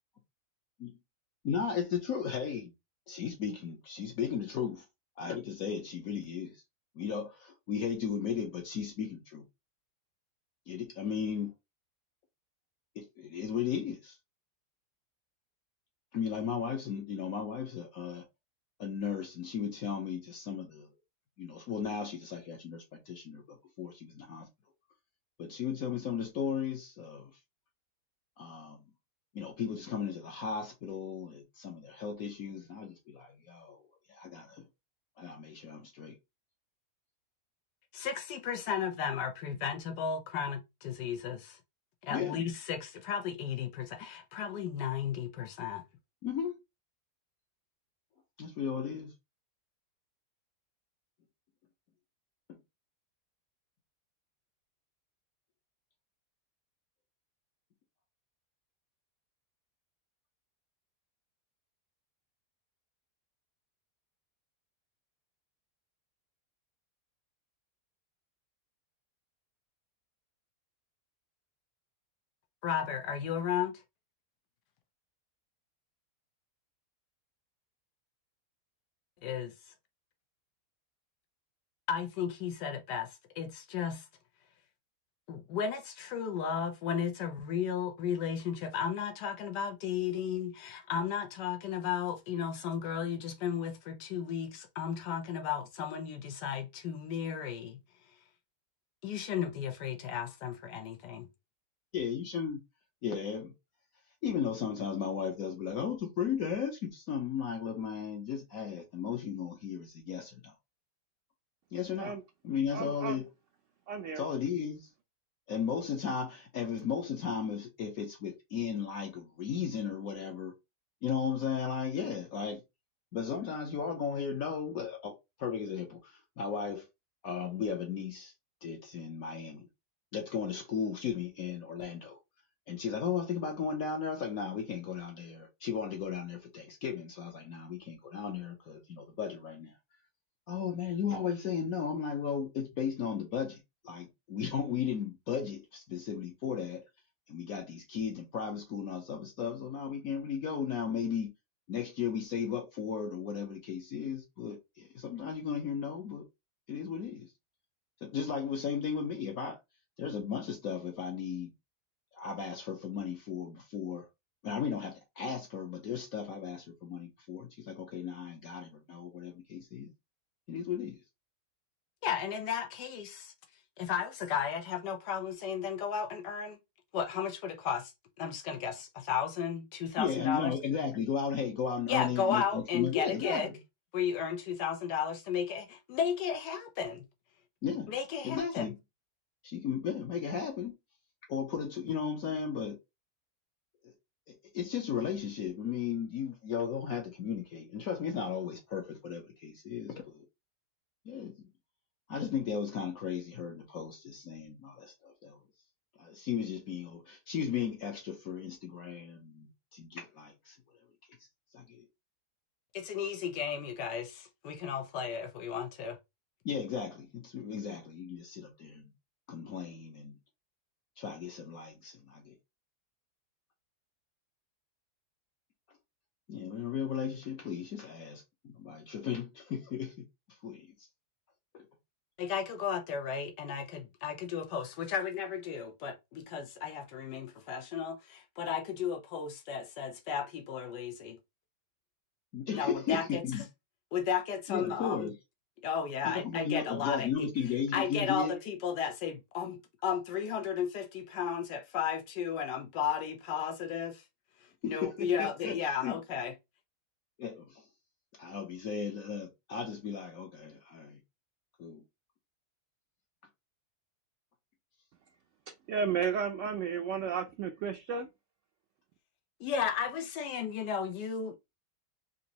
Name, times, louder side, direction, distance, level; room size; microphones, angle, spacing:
voice 1, 1.4-2.7 3.1-4.8 5.2-6.5 7.0-9.4 10.7-11.5 13.0-14.2 16.1-18.2 18.8-20.9 21.4-24.5 25.4-27.3 28.4-28.8 29.3-33.8 34.1-34.6 35.2-36.1 42.1-42.4 46.2-46.5 48.4-49.1 101.9-102.6 103.0-103.5 104.2-110.5 111.7-112.2 112.4-113.3 114.2-114.9 115.5-120.5 121.0-122.6 123.1-125.1 125.4-126.8 127.2-128.3 128.6-129.7 130.1-132.2 132.7-139.7 140.5-146.8 147.3-151.3 151.7-156.2 156.7-157.3 158.0-159.6 160.0-161.5 162.1-164.0 164.4-169.9 170.5-171.0 180.0-183.6 187.6-187.9 188.2-188.8 189.4-190.7 191.3-192.8 193.8-193.9 194.5-200.2 201.1-201.3 202.1-205.4 206.0-210.6 211.5-211.9 216.4-218.9 219.3-220.2 221.0-222.3 226.3-230.0 230.4-230.7 242.3-243.4 244.5-245.2 246.0-248.3 254.6-256.0 257.2-257.6 258.2-261.0 261.6-261.8, left 7 dB, 65° left, 1.1 m, -35 dB
voice 2, 37.9-41.6 42.0-45.8 72.6-73.7 79.2-79.5 81.9-84.0 85.3-97.8 99.0-101.3 172.0-173.3 173.8-176.6 176.9-177.9 178.2-180.5 181.9-183.5 183.9-187.1 187.9-188.7 212.7-216.0 232.2-241.2 242.5-243.4 243.9-245.1 245.6-247.3 247.7-254.0 254.7-256.3 269.4-271.3, left 7 dB, 90° left, 1.2 m, -34 dB
voice 3, 112.7-113.2 113.9-114.2 265.7-268.1, right 6 dB, 70° right, 0.7 m, -33 dB
4.0 x 2.5 x 2.8 m
omnidirectional pair, 1.8 m